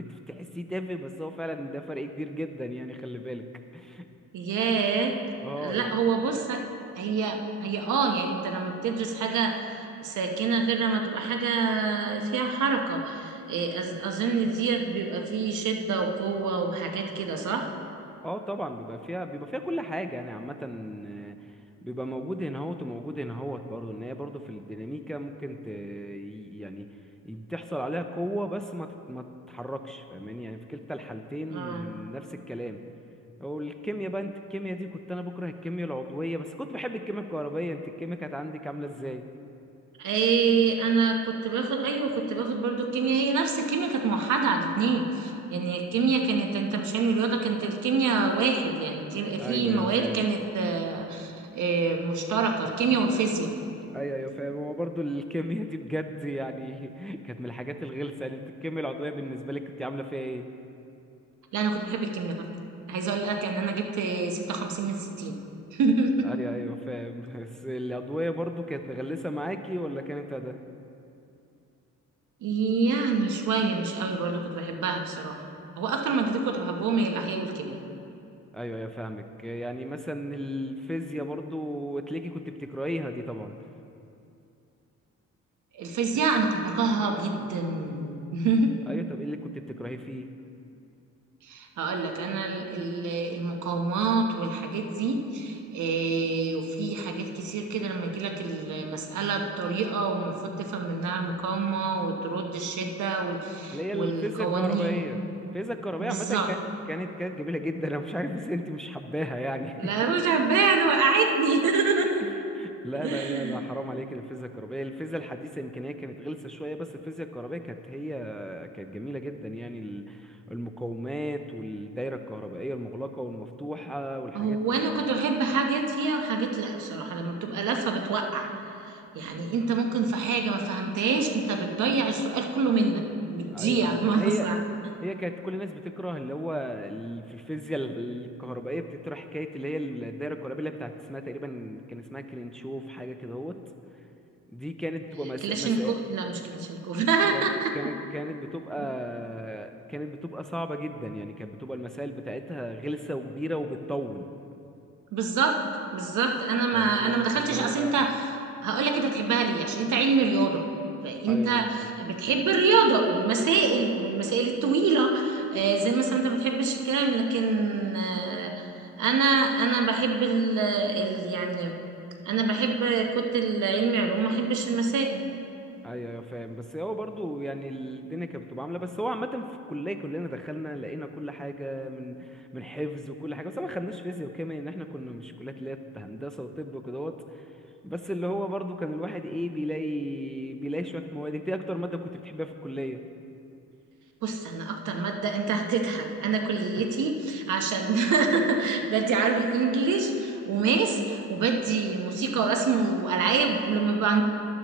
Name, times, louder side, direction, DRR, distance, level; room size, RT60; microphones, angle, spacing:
voice 1, 0.0-3.4 3.7-4.1 5.4-5.9 18.2-21.4 21.8-26.9 27.2-32.8 33.4-39.2 49.4-50.3 53.9-60.5 66.2-70.6 78.5-83.6 88.9-90.3 103.7-105.2 105.5-109.9 112.2-124.8 133.5-134.5 135.0-143.6 144.5-145.9 147.3-147.4 147.7-154.3 156.7-158.0 161.3-161.9 175.8-187.5 187.8-193.0 196.8-196.9, equal, ahead, 6 dB, 0.5 m, -34 dB
voice 2, 4.3-5.2 5.6-6.6 7.0-17.7 31.5-31.9 40.0-53.5 61.5-62.5 62.9-65.4 65.7-66.3 72.4-75.4 75.8-77.8 85.7-88.7 91.4-105.0 106.0-106.5 109.8-112.2 112.9-113.6 124.3-128.5 128.9-134.6 145.4-147.7 155.1-155.6 155.9-158.3 158.6-160.6 161.0-171.7 172.2-175.3 194.2-204.2, right 4 dB, 75° right, 4 dB, 1.2 m, -26 dB
12.5 x 12.0 x 3.1 m, 2.6 s
cardioid pair, 90°, 30 cm